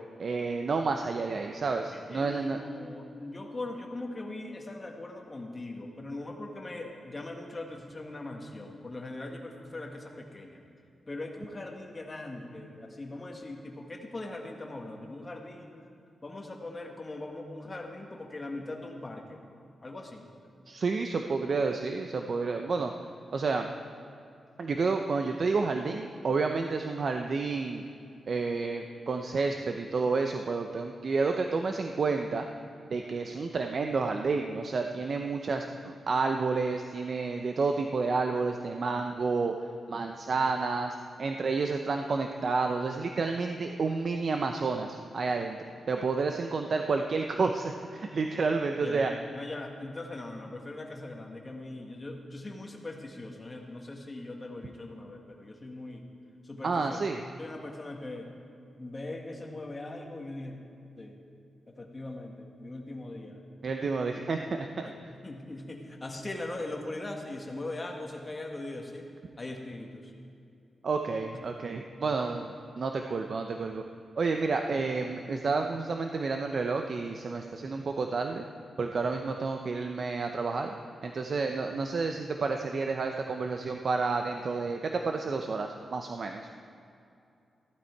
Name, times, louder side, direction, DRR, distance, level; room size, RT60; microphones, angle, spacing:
voice 1, 0.2-2.6 20.7-22.9 23.3-23.7 24.6-27.8 28.3-32.5 32.9-39.6 39.9-45.6 45.9-49.1 56.6-57.2 63.6-64.9 70.8-73.8 74.2-78.4 78.8-80.7 81.0-86.4, right 4 dB, 55° right, 4 dB, 0.6 m, -30 dB
voice 2, 1.9-10.6 11.1-15.9 16.2-19.4 19.8-20.2 48.8-56.0 56.4-57.0 57.4-58.3 58.8-60.6 61.0-61.2 61.7-63.4 64.8-69.1 69.4-70.1, left 2 dB, 25° left, 1 dB, 1.7 m, -40 dB
15.0 x 11.5 x 4.6 m, 2.6 s
wide cardioid pair, 105°, 0 cm